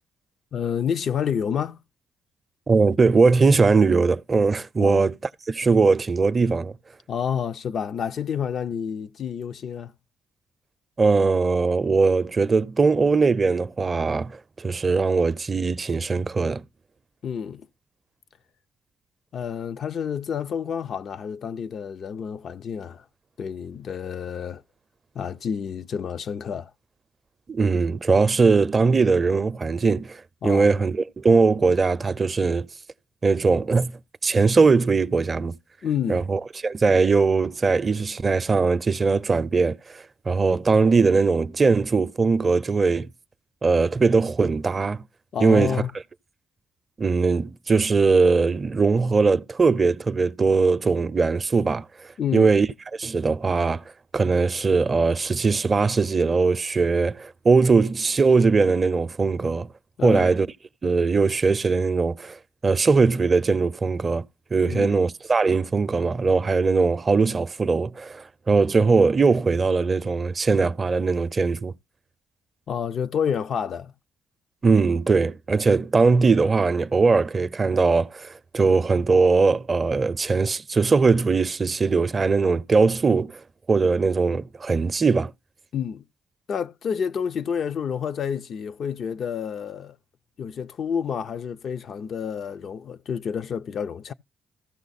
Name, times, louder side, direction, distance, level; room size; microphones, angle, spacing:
voice 1, 0.5-1.8 4.8-5.1 7.1-9.9 17.2-17.7 19.3-23.1 23.4-24.6 25.1-26.7 30.4-30.7 35.8-36.2 45.3-45.9 52.2-52.5 60.0-60.3 64.6-65.0 72.7-73.9 85.7-86.0 86.5-90.0 90.4-94.1, left 7 dB, 60° left, 0.5 m, -29 dB
voice 2, 2.7-5.2 5.5-6.7 11.0-16.6 27.5-32.7 33.2-33.9 34.2-35.6 36.1-43.1 43.6-45.0 45.4-45.8 47.0-52.7 53.0-53.8 54.1-59.7 60.0-60.5 60.8-64.2 64.5-71.7 74.6-83.4 83.7-85.3, right 4 dB, 35° right, 0.5 m, -20 dB
14.5 x 6.2 x 4.1 m
cardioid pair, 90°, 0 cm